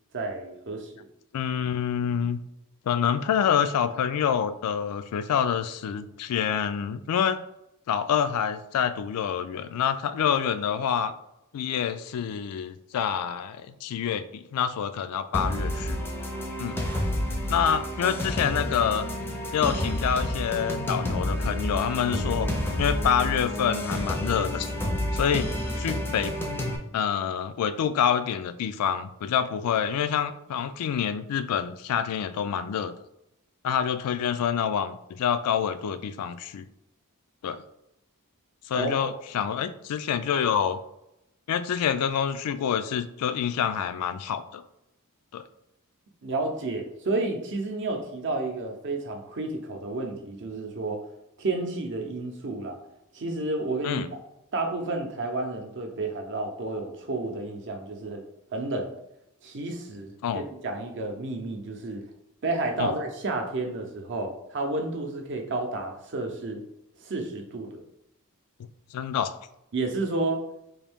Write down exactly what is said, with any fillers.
在何时？嗯，可能配合小朋友的学校的时间，因为老二还在读幼儿园，那他幼儿园的话，毕业是在七月底，那所以可能要八月去。嗯，那因为之前那个也有请教一些导游的朋友，他们说，因为八月份还蛮热的，所以去北呃纬度高一点的地方比较不会，因为像好像近年日本夏天也都蛮热的，那他就推荐说那往比较高纬度的地方去，对，所以哦，就想说，哎，之前就有，因为之前跟公司去过一次，就印象还蛮好的，对，了解。所以其实你有提到一个非常 critical 的问题，就是说天气的因素啦。其实我跟你讲，嗯大部分台湾人对北海道都有错误的印象，就是很冷。其实跟你哦讲一个秘密，就是北海道在嗯夏天的时候，它温度是可以高达摄氏四十度的。真的哦也是说，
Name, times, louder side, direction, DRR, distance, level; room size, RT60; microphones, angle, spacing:
voice 1, 0.1-1.1 38.7-39.1 46.2-51.0 51.4-52.8 53.1-54.2 54.5-58.2 58.5-58.9 59.4-62.0 62.4-66.6 67.0-67.8 69.7-70.4, right 2 dB, 55° right, 3 dB, 0.7 m, -31 dB
voice 2, 1.3-2.4 2.9-7.4 7.9-11.1 11.5-16.0 16.6-16.8 17.5-19.1 19.5-22.5 22.8-24.7 25.1-25.5 25.8-26.3 26.9-32.9 33.6-36.6 37.4-37.6 38.7-40.8 41.5-44.6 45.3-45.4 53.8-54.1 60.2-60.4 62.8-62.9 68.9-69.4, left 8 dB, 80° left, 11 dB, 0.3 m, -27 dB
sound 1, 15.3-26.8, left 1 dB, 10° left, 0.4 m, -29 dB
3.7 x 2.6 x 3.5 m, 0.84 s
head